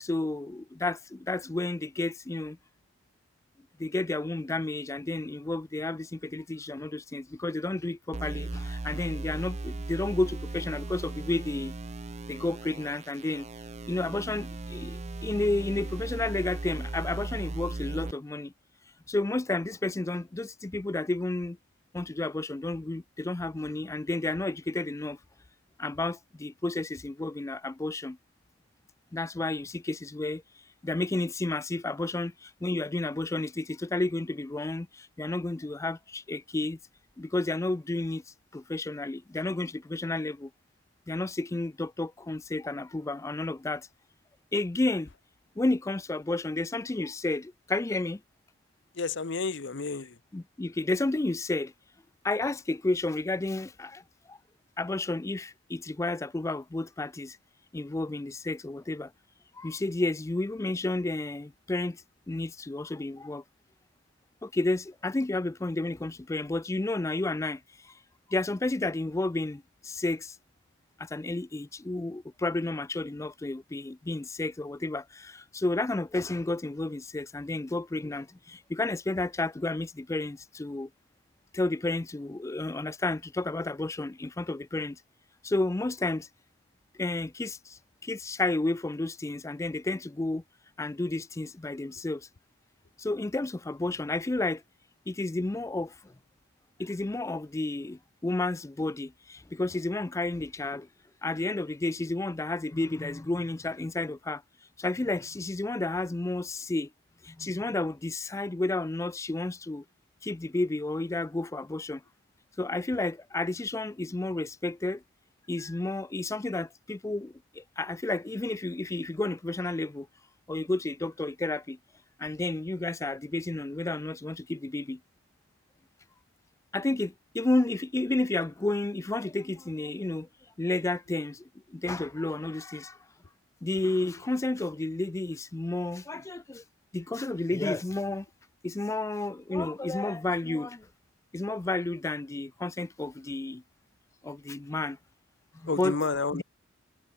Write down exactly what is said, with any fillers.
So that's that's when they get you know they get their womb damaged and then involved they have this infertility issue and all those things because they don't do it properly and then they are not they don't go to professional because of the way they they got pregnant and then you know abortion in a in a professional legal term ab- abortion involves a lot of money. So most time these persons don't those the people that even want to do abortion don't re- they don't have money and then they are not educated enough about the processes involved in uh, abortion. That's why you see cases where they're making it seem as if abortion, when you are doing abortion, it, it is totally going to be wrong. You are not going to have ch- a kids because they are not doing it professionally. They are not going to the professional level. They are not seeking doctor consent and approval and all of that. Again, when it comes to abortion, there's something you said. Can you hear me? Yes, I'm hearing you. I'm hearing you. Okay, there's something you said. I asked a question regarding uh, abortion if it requires approval of both parties involved in the sex or whatever. You said yes. You even mentioned uh, parent needs to also be involved. Okay, there's I think you have a point there when it comes to parent, but you know now you and I, there are some persons that involve in sex at an early age who are probably not matured enough to be, be in sex or whatever. So that kind of person got involved in sex and then got pregnant. You can't expect that child to go and meet the parents to tell the parent to uh, understand to talk about abortion in front of the parent. So most times, uh, kids kids shy away from those things, and then they tend to go and do these things by themselves. So in terms of abortion, I feel like it is the more of it is the more of the woman's body because she's the one carrying the child. At the end of the day, she's the one that has a baby that is growing inside inside of her. So I feel like she, she's the one that has more say. She's the one that will decide whether or not she wants to keep the baby or either go for abortion. So I feel like her decision is more respected, is more is something that people I I feel like even if you if you if you go on a professional level or you go to a doctor or a therapy and then you guys are debating on whether or not you want to keep the baby, I think it even if even if you are going if you want to take it in a you know legal terms in terms of law and all these things, the consent of the lady is more the consent of the lady is Yes. more is more you know is more valued is more valued than the consent of the of the man. Of the But man, I want.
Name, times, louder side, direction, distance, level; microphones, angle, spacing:
voice 1, 0.0-2.6 3.8-11.7 12.3-13.5 13.9-18.5 19.1-21.6 21.9-25.2 25.8-28.2 29.1-36.8 37.2-40.5 41.1-43.9 44.5-45.1 45.6-48.2 50.3-51.7 52.2-54.0 54.3-54.4 54.8-57.4 57.7-59.1 59.5-63.4 64.4-68.0 68.3-70.4 71.0-80.9 81.5-85.0 85.4-86.3 87.0-90.4 90.8-92.3 93.0-94.6 95.1-96.1 96.8-100.9 101.2-104.4 104.8-106.9 107.2-109.8 110.2-112.0 112.6-115.0 115.5-120.1 120.5-121.8 122.2-125.0 126.7-130.3 130.6-133.0 133.6-136.6 136.9-138.3 138.6-140.9 141.3-143.6 144.2-145.0 145.5-145.9 146.3-146.4, left 2 dB, 15° left, 0.3 m, -31 dB
sound 1, 8.1-18.1, right 2 dB, 30° right, 0.6 m, -37 dB
voice 2, 48.9-50.2 145.7-146.4, left 4 dB, 55° left, 0.8 m, -30 dB
head